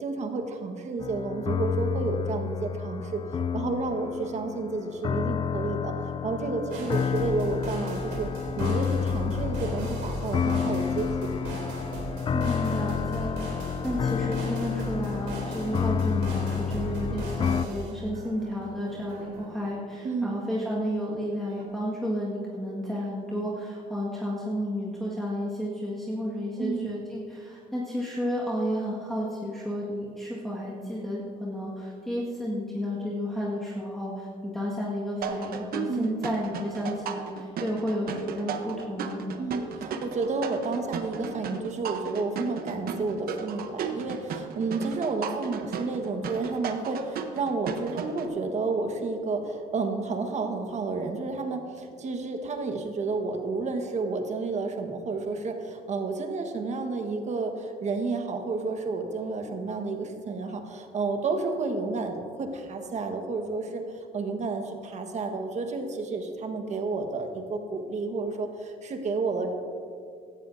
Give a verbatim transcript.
经常会尝试一些东西，或者说会有这样的一些尝试，然后让我去相信自己是一定可以的。然后这个其实也是为了我将来就是努力去尝试一些东西打下了很好的基础。嗯，了解。但其实听得出来啊，就是告诉你是真的有点像人生信条的这样的一个话语，嗯、然后非常的有力量，也帮助了你可能在很多嗯、呃、场景里面做下了一些决心或者一些决定。嗯那其实哦，也很好奇，说你是否还记得，可能第一次你听到这句话的时候，你当下的一个反应和现在你回想起来，又会有什么样的不同呢？嗯，我觉得我当下的一个反应就是，我觉得我非常感激我的父母吧，因为嗯，其实我的父母是那种，就是他们会让我，就是他们会觉得我是一个嗯很好很好的人，就是他们其实他们也是觉得我，无论是我经历了什么，或者说是呃我经历了什么样的一个人也好，或者说是我经历了什么样的一个事情也好，呃我都是会勇敢会爬起来的，或者说是呃勇敢的去爬起来的。我觉得这个其实也是他们给我的一个鼓励，或者说是给我了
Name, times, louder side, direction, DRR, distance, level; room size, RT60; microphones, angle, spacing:
voice 1, 0.0-3.2 3.5-8.3 8.6-11.3 20.0-20.5 26.6-26.9 35.9-36.2 39.4-69.5, right 3 dB, 45° right, 5 dB, 1.4 m, -31 dB
sound 1, 1.0-17.7, left 7 dB, 30° left, 0.4 m, -30 dB
sound 2, 6.7-19.7 21.5-21.6, right 1 dB, 80° right, 3.2 m, -38 dB
voice 2, 12.3-39.2, equal, ahead, -6 dB, 1.7 m, -32 dB
sound 3, 35.2-48.3, right 6 dB, 60° right, 0.9 m, -35 dB
16.5 x 12.5 x 2.7 m, 2.4 s
cardioid pair, 110°, 17 cm